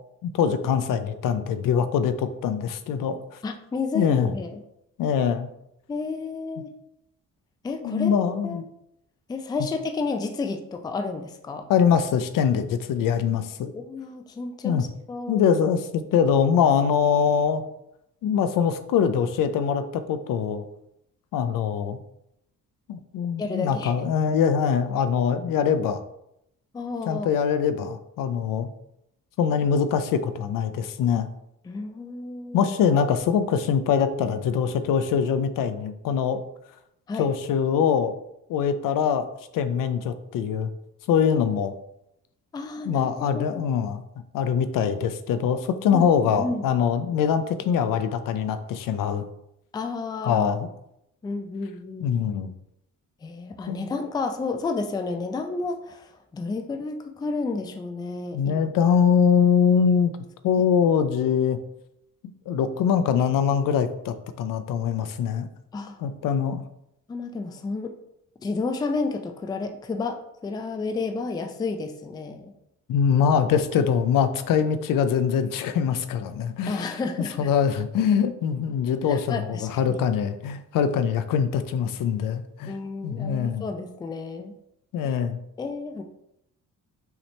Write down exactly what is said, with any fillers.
当時関西にいたんで琵琶湖で撮ったんですけど、あ、え湖で。え、ええ、えー、え、これっまて、え、最終的に実技とかあるんですあ、あか？ります。試験で実技あります。うわー、緊張しうん。そですけど、まあ、あの、まあ、そのスクールで教えてもらったことを、あの、うう。やるだんなんか、け。うんいや、はいあの、やれば、あちゃんとやあ、れれば、あの、そんなに難しいことはないですね。うーん。もし、なんかすごく心配だったら、自動車教習所みたいに、このはい。教習を終えたら試験免除っていう、そういうのも、ああ、なるまあ、ある、うほど。ん、あるみたいですけど、そっちのうん、方が、うん。あの、値段的には割高になってしまう。ああ、はうん、うん、い。ううん。ん。えー、あ、値段か。そう、そうですよね。値段もどれぐらいかかるんでしょうね。今。値段、当時、ろくまんかななまんぐらいだったかなと思いますね。あ、だったの。あ、まあでもそん、自動車免許と比べ、くば、比べれば安いですね。まあ、ですけど、まあ、使い道が全然違いますからね。あ、それは、自動車まあの方がは確かに。るかに、はるかに役に立ちますんで。うん、あ、そうですね。ええ、えええ。え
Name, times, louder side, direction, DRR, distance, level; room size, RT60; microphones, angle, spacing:
voice 1, 0.2-3.4 3.9-4.3 5.0-5.5 7.8-8.6 11.7-13.7 14.6-14.8 15.3-17.6 18.2-20.6 21.3-22.0 22.9-26.0 27.1-28.7 29.4-31.3 32.5-36.4 37.2-38.1 38.5-39.3 39.5-40.7 41.1-41.7 42.9-44.0 44.3-49.3 50.2-50.7 52.0-52.5 53.7-53.8 58.3-60.1 60.4-61.6 62.5-65.5 66.0-66.6 72.9-76.9 77.4-82.7 83.0-83.6 84.9-85.4, left 7 dB, 75° left, 11 dB, 0.5 m, -23 dB
voice 2, 3.4-4.6 5.9-6.7 7.6-8.1 8.4-8.6 9.3-11.7 13.7-15.4 23.4-23.9 26.7-27.3 31.7-32.7 37.1-37.3 42.5-43.6 45.9-46.6 49.7-50.5 51.2-52.2 53.2-58.6 65.7-66.0 67.1-67.9 68.4-72.5 76.7-77.5 79.1-80.0 82.7-84.5 85.0-85.1 85.6-86.0, left 3 dB, 15° left, 6 dB, 0.3 m, -31 dB
5.7 x 2.9 x 3.2 m, 0.80 s
cardioid pair, 135°, 33 cm